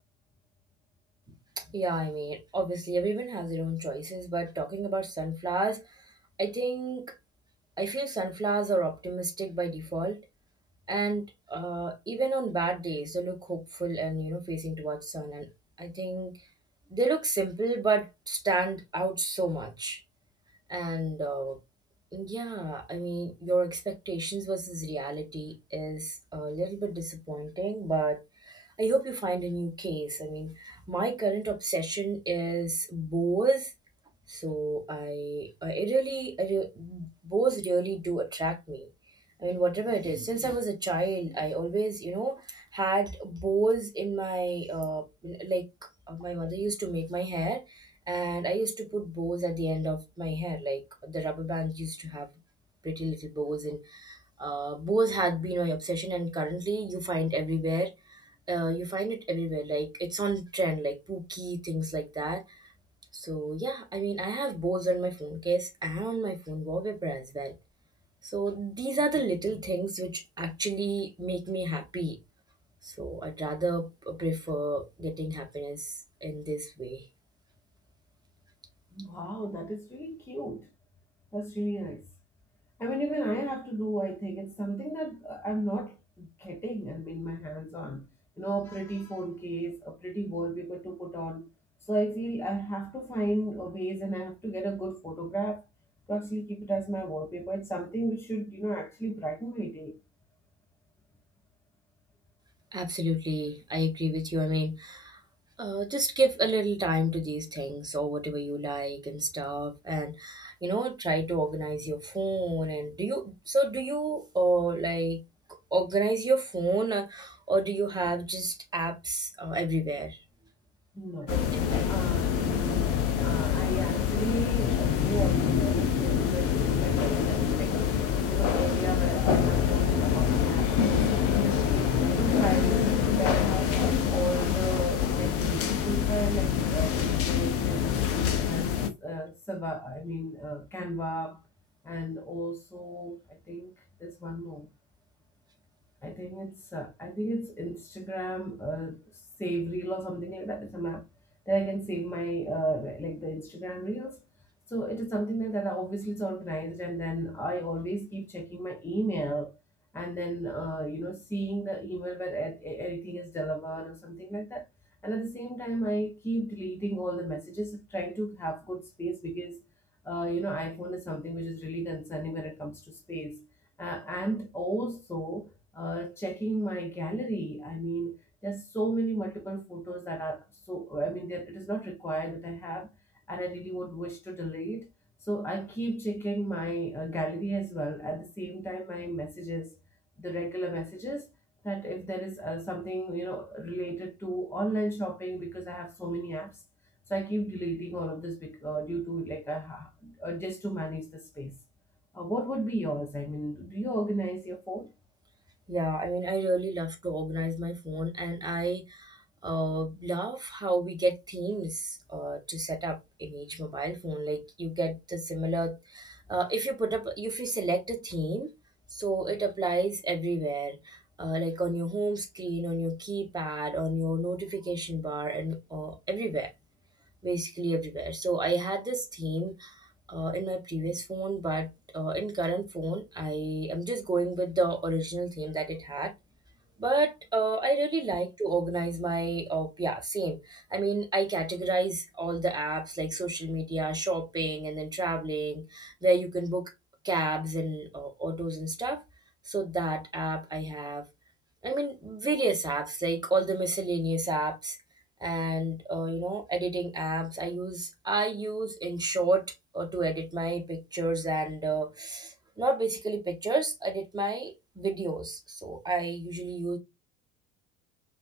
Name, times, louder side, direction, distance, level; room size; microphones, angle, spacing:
voice 1, 1.6-5.8 6.4-7.1 7.8-10.2 10.9-15.5 15.8-16.3 16.9-20.0 20.7-21.6 22.1-33.7 34.3-38.9 39.4-52.3 52.8-58.2 58.5-62.7 63.1-67.5 68.2-72.2 72.8-77.0 102.7-105.2 105.6-115.2 115.7-120.2 121.3-121.9 205.7-209.2 209.4-218.5 218.9-226.5 227.2-229.8 230.1-236.1 236.8-246.7 247.0-249.0 249.4-251.0 251.6-254.8 255.2-266.8, right 2 dB, 10° right, 1.2 m, -31 dB
voice 2, 78.9-80.7 81.3-82.1 82.8-88.1 88.4-91.5 91.9-95.6 96.1-100.0 120.9-121.4 121.9-127.8 128.3-131.2 131.4-132.8 133.1-138.0 138.4-138.7 139.0-141.4 141.8-144.7 146.0-151.0 151.5-154.2 154.7-159.6 159.9-164.7 165.0-169.6 170.0-173.5 173.8-178.2 178.4-182.9 183.3-184.9 185.2-189.7 190.2-191.3 191.6-196.6 197.1-201.6 202.1-204.9, right 1 dB, 5° left, 0.9 m, -34 dB
sound 1, 121.3-138.9, left 8 dB, 40° left, 0.8 m, -26 dB
5.4 x 2.6 x 2.5 m
figure-of-eight pair, 70°, 36 cm